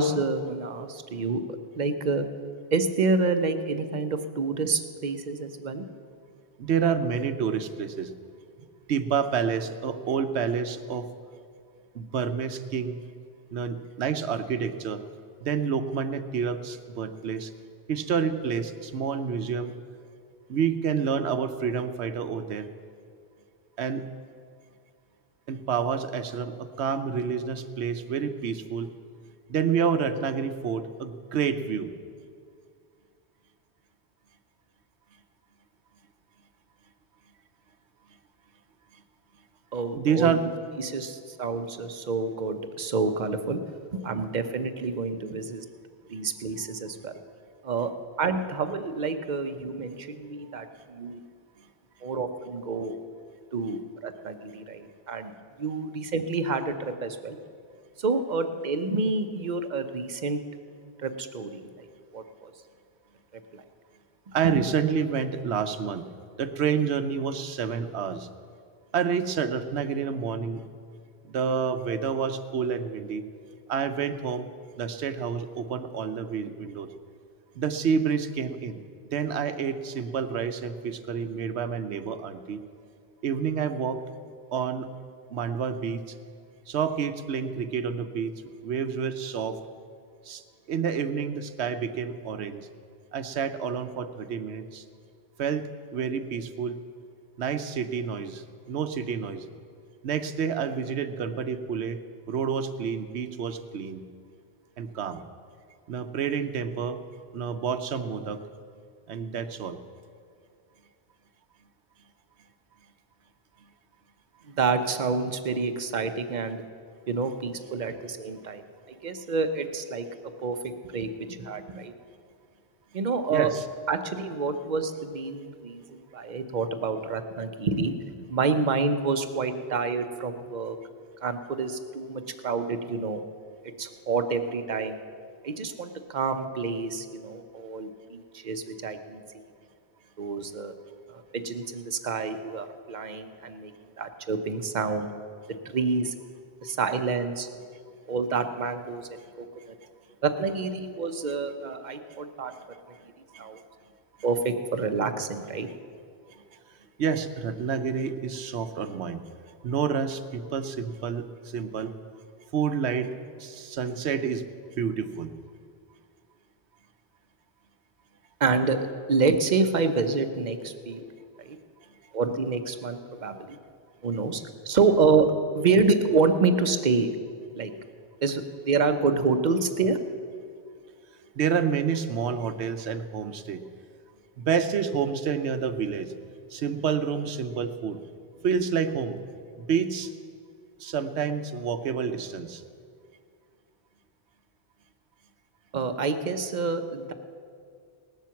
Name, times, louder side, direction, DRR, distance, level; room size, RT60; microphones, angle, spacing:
voice 1, 0.0-1.4 1.8-2.3 2.7-5.8 39.7-40.4 40.8-43.6 43.9-45.6 46.1-47.1 47.6-47.9 48.2-51.2 52.0-52.9 53.5-55.3 55.6-57.4 58.0-60.4 61.0-61.6 62.1-62.5 63.5-63.6 64.4-64.6 114.5-116.6 117.1-118.6 119.0-120.1 120.4-121.9 122.9-123.5 123.9-130.8 131.2-133.2 133.8-135.0 135.4-139.2 140.2-140.7 141.1-143.7 144.0-145.1 145.6-146.1 146.6-147.5 148.1-149.1 149.4-149.7 150.2-152.5 153.4-153.6 154.2-155.7 168.4-168.8 169.1-171.0 171.5-171.6 172.1-173.6 174.0-175.3 175.5-177.1 177.5-177.7 178.2-180.0 195.7-197.1, right 4 dB, 45° right, 8 dB, 0.8 m, -28 dB
voice 2, 6.6-8.1 8.9-11.1 11.9-13.0 13.5-15.0 15.4-17.5 17.9-19.8 20.5-22.7 23.8-24.0 25.5-28.9 29.5-31.9 38.9-39.0 40.0-40.4 64.3-66.1 66.4-68.3 68.9-70.6 71.3-73.2 73.7-74.5 74.8-76.9 77.6-78.8 79.1-82.6 83.2-84.0 84.5-84.9 85.3-86.0 86.7-88.3 88.6-89.6 90.3-90.4 90.7-92.7 93.1-94.8 95.4-96.8 97.4-98.4 98.7-99.4 100.0-102.0 102.3-104.0 104.8-105.2 105.9-107.0 107.3-108.4 109.1-109.8 123.3-123.6 146.7-146.8 153.3-153.5 156.3-156.4 157.0-159.2 159.6-161.9 162.5-164.4 164.8-165.3 181.4-183.6 184.4-186.1 186.5-188.0 188.4-189.2 189.6-190.1 190.8-192.6, right 6 dB, 80° right, 10 dB, 1.0 m, -28 dB
18.5 x 7.5 x 7.1 m, 2.2 s
omnidirectional pair, 1.1 m